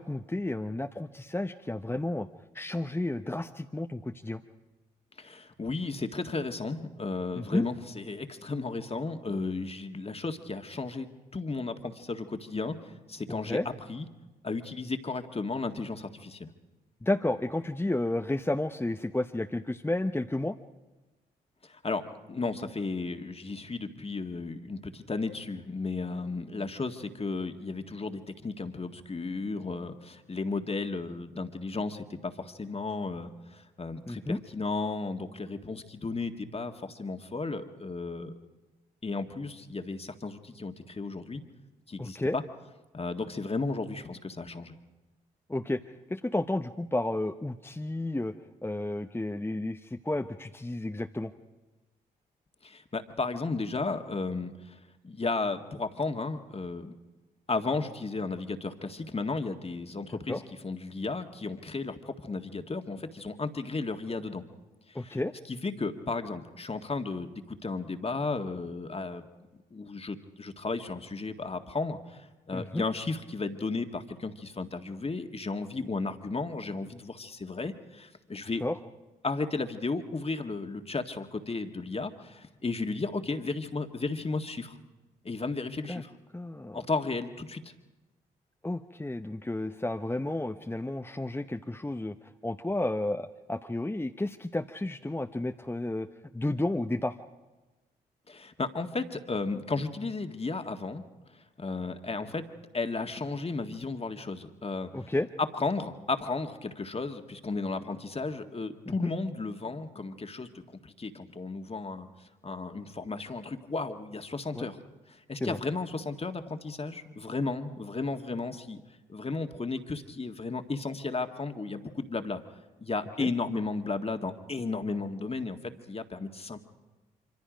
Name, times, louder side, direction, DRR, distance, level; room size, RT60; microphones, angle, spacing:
voice 1, 0.0-2.3 2.5-4.4 7.4-7.7 13.3-13.7 17.0-20.6 34.1-34.4 42.0-42.4 45.5-45.8 46.1-48.3 48.6-51.3 60.3-60.4 64.9-65.3 72.5-72.9 78.6-78.8 85.9-86.0 86.3-86.8 88.6-96.1 96.3-97.1 104.9-105.3 108.9-109.0 114.5-114.7 115.4-115.6 123.2-123.3, left 1 dB, 10° left, 5 dB, 0.9 m, -32 dB
voice 2, 5.2-11.1 11.3-13.6 13.9-14.1 14.4-16.5 21.6-38.3 39.0-41.4 41.9-42.4 42.9-44.8 52.6-56.9 57.5-64.4 64.9-65.2 65.5-69.2 69.7-78.6 79.2-84.8 85.2-86.1 86.7-87.7 98.3-101.0 101.6-102.4 102.7-104.9 105.4-112.1 112.4-114.8 115.1-118.8 119.1-122.4 122.8-126.6, left 3 dB, 30° left, 6 dB, 1.8 m, -34 dB
25.5 x 25.5 x 5.2 m, 1.1 s
hypercardioid pair, 45°, 20 cm